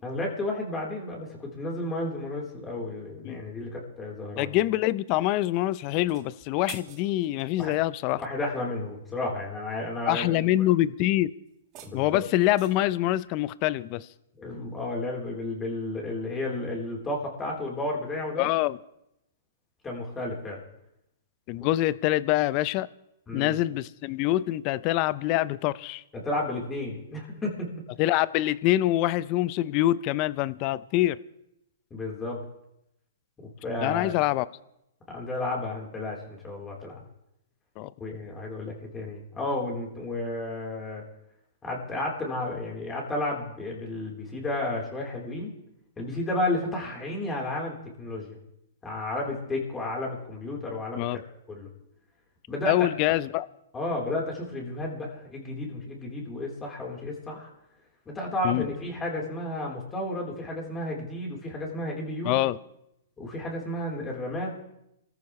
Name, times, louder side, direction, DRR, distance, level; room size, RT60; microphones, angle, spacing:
voice 1, 0.0-4.6 7.6-7.7 8.2-10.4 11.8-12.2 14.4-18.5 19.8-20.6 21.5-21.6 23.3-23.6 26.1-27.7 31.9-32.4 33.4-34.1 35.1-37.0 38.0-41.0 41.6-45.5 46.0-48.4 48.8-51.2 51.5-51.7 52.5-52.9 53.7-57.5 58.1-62.4 63.2-64.7, left 2 dB, 15° left, -1 dB, 3.9 m, -32 dB
voice 2, 4.4-8.2 10.1-11.3 11.9-14.1 18.4-18.8 21.5-22.9 23.3-26.0 28.0-31.2 33.8-34.5 37.8-37.9 51.0-51.2 52.7-53.5 58.4-58.7 62.2-62.6, left 15 dB, 40° left, 19 dB, 0.5 m, -25 dB
sound 1, 6.0-7.5 11.5-13.0, right 10 dB, 35° right, 1.7 m, -48 dB
25.0 x 14.0 x 3.2 m, 0.84 s
hypercardioid pair, 130°, 0 cm